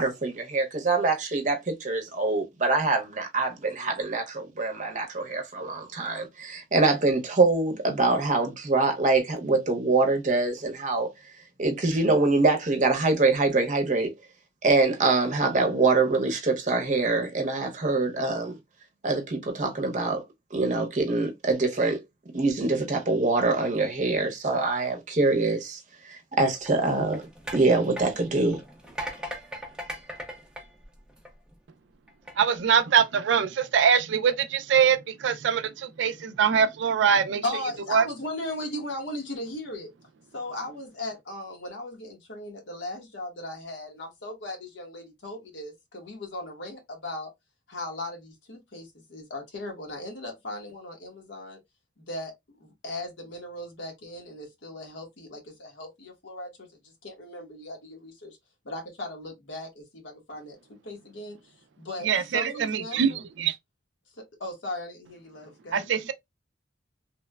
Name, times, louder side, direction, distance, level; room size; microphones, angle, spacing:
voice 1, 0.0-11.1 11.6-14.1 14.6-18.6 19.0-20.2 20.5-22.0 22.3-25.8 26.0-27.3 27.5-28.6, right 3 dB, 40° right, 0.7 m, -24 dB
sound 1, 26.6-31.5 32.1-32.3, equal, 5° right, 0.4 m, -39 dB
voice 2, 32.4-37.4 37.9-38.1 62.0-63.6 65.7-66.1, right 7 dB, 75° right, 0.4 m, -23 dB
voice 3, 37.4-39.9 40.3-47.3 47.7-51.6 52.0-52.3 52.6-58.4 58.6-63.2 64.2-65.8, left 1 dB, 80° left, 1.0 m, -37 dB
3.1 x 2.0 x 2.2 m
head